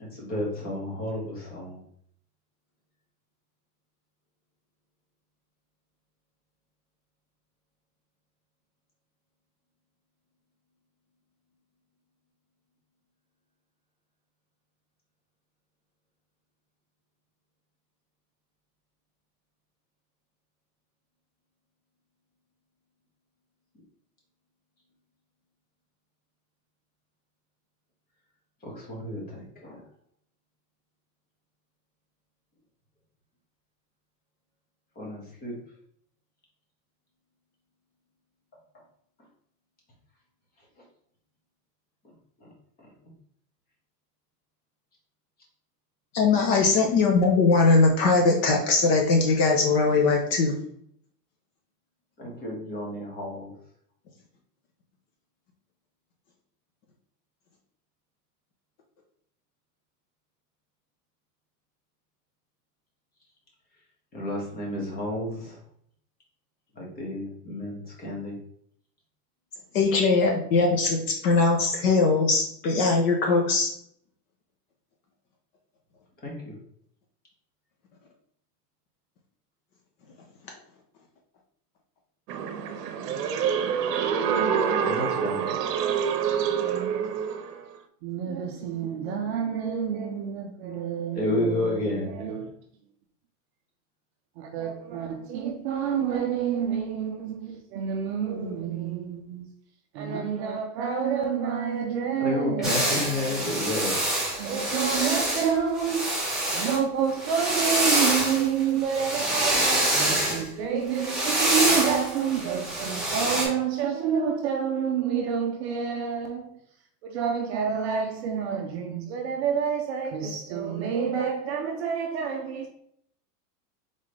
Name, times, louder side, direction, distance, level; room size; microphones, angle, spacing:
voice 1, 0.0-1.8 28.6-29.8 34.9-35.6 46.5-46.8 52.2-53.5 64.1-65.6 66.7-68.3 76.2-76.5 84.8-85.4 91.1-92.4 102.2-103.9, left 1 dB, 20° left, 1.4 m, -31 dB
voice 2, 46.1-50.6 69.7-73.7, left 3 dB, 40° left, 0.8 m, -21 dB
sound 1, 82.3-87.6, right 7 dB, 75° right, 0.8 m, -26 dB
voice 3, 88.0-92.5 94.4-99.5 99.9-103.5 104.4-106.3 106.5-116.6 117.0-122.7, right 7 dB, 45° right, 0.5 m, -28 dB
sound 2, 102.6-106.8 107.1-110.4 110.9-113.5, right 1 dB, ahead, 1.0 m, -26 dB
4.1 x 3.7 x 3.2 m
supercardioid pair, 155°, 48 cm